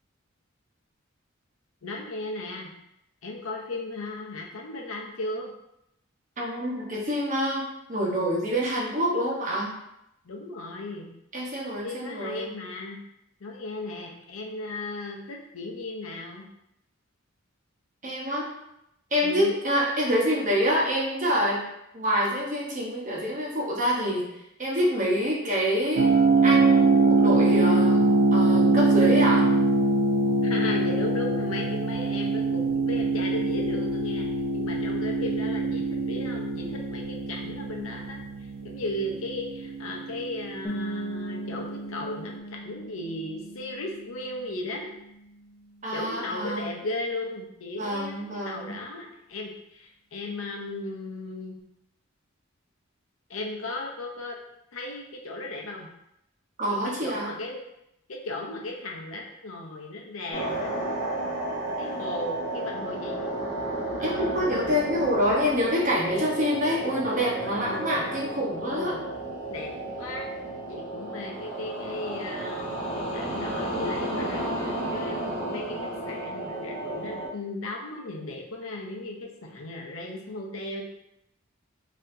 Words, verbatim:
Nói nghe nè, em coi phim, a, Hạ cánh bên Anh chưa? À, cái phim ờ, nổi nổi gì bên Hàn Quốc đúng không ạ? Đúng rồi, Em xem rồi, em phim đó xem hay rồi. mà. Nói nghe nè, em, a, thích diễn viên nào? Em á, em thích Ừm, ờ, em thấy phim đấy á, em chắc là ngoài diễn viên chính với cả diễn viên phụ ra thì em thích mấy cái anh bộ đội ờ, ờ, cấp dưới ấy ạ. vậy đúng, đúng, mấy mấy em với cuộc mấy em trai đó dễ thương á nghe. Nhưng mà trong cái phim đó là chị thích biết hông? Chị thích mấy cái cảnh ở bên đó đó, giống như cái, ờ, cái, a, chỗ cái cầu ngắm cảnh gì Series Wheel gì đó, À chỗ cái tàu đó đẹp à, ghê luôn, chị thấy á, vâng cái tàu vâng. đó em em, ờm, em có có có thấy cái chỗ đó đẹp không? Thì Có cái chị chỗ mà ạ. cái cái chỗ mà cái thằng đó nó ngồi nó đè cái hồ, cái bằng hồ gì? Em cũng có nhớ tên cái hồ đó, em nhớ cái cảnh đấy trong phim đấy, ui nó đẹp, nó lãng mạn kinh khủng luôn á. Đẹp quá, chị cũng mê cái cái cái ờ, cái cảnh đó, với lại hồi đó cái, cái mấy cái khách sạn mà cả tụi nó đóng á, nhìn đẹp quá ha, giống như khách sạn là Rain Hotel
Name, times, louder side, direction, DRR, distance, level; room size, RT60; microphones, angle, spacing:
voice 1, 1.8-2.7 3.2-5.5 10.2-11.1 11.8-13.0 13.4-16.5 19.2-19.6 30.4-34.3 34.5-38.2 38.6-44.9 45.9-51.5 53.3-54.4 54.7-55.9 56.7-57.6 58.1-61.2 61.8-63.2 64.0-64.8 67.6-68.1 68.6-69.1 69.5-70.3 70.7-80.8, left 2 dB, 80° left, 0 dB, 0.7 m, -36 dB
voice 2, 6.4-9.7 11.3-12.5 18.0-18.5 19.1-21.6 21.9-24.3 24.6-28.0 28.3-29.5 45.8-46.7 47.8-48.7 56.6-57.3 64.0-68.9, equal, 35° right, -4 dB, 0.9 m, -26 dB
sound 1, 26.0-40.7, right 3 dB, 75° right, 0.5 m, -23 dB
sound 2, 40.6-46.2, right 1 dB, 20° left, 0.6 m, -39 dB
sound 3, 60.3-77.3, right 1 dB, 45° left, 1.4 m, -32 dB
4.1 x 2.8 x 2.6 m, 0.82 s
head